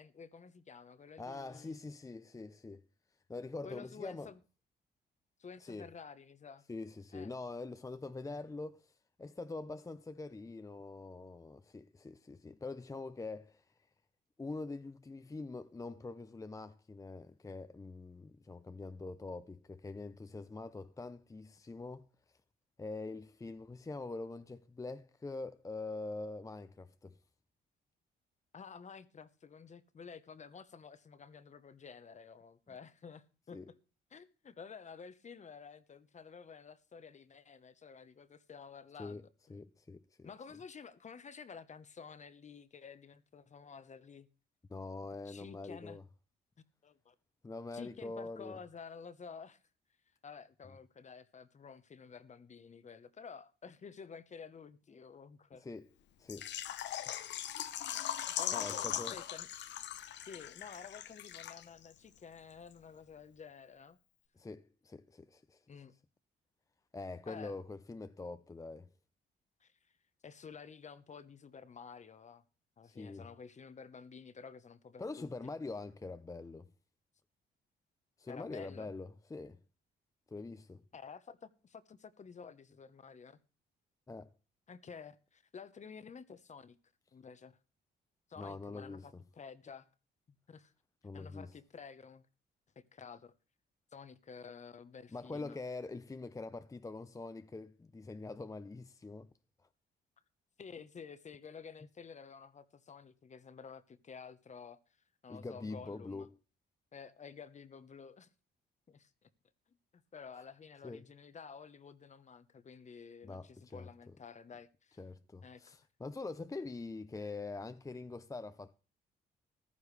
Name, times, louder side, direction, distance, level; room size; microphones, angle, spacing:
voice 1, 0.0-1.8 3.6-4.4 5.4-6.6 7.1-7.3 28.5-33.6 34.1-39.3 40.2-44.3 45.2-46.0 46.6-47.1 47.7-49.6 50.2-55.6 57.0-57.1 57.9-59.5 60.2-64.0 65.7-65.9 67.3-67.6 69.6-69.8 70.2-72.4 72.8-75.3 78.3-78.9 80.9-83.4 84.7-86.8 87.1-87.6 88.3-89.9 90.3-90.7 91.1-92.3 92.7-93.3 93.9-95.6 100.6-104.8 105.2-106.3 106.9-108.3 108.9-109.3 109.9-115.0 115.4-115.8, left 6 dB, 40° left, 1.1 m, -51 dB
voice 2, 1.2-2.8 3.3-4.3 5.6-5.9 6.7-13.6 14.4-22.1 22.8-27.2 33.5-33.7 39.0-39.2 39.5-40.3 44.7-46.0 47.4-48.6 55.6-55.9 56.2-56.5 58.2-59.1 64.4-65.6 66.9-68.9 72.8-73.3 75.0-76.7 78.2-79.6 80.3-80.8 84.1-84.3 88.4-89.2 91.0-91.5 95.1-99.3 105.3-106.3 110.8-111.1 113.2-113.9 115.0-118.7, left 3 dB, 20° left, 0.6 m, -44 dB
Water / Liquid, 56.3-61.9 62.2-62.3 62.7-62.8, left 11 dB, 75° left, 0.9 m, -40 dB
15.0 x 12.5 x 3.3 m
cardioid pair, 90°, 19 cm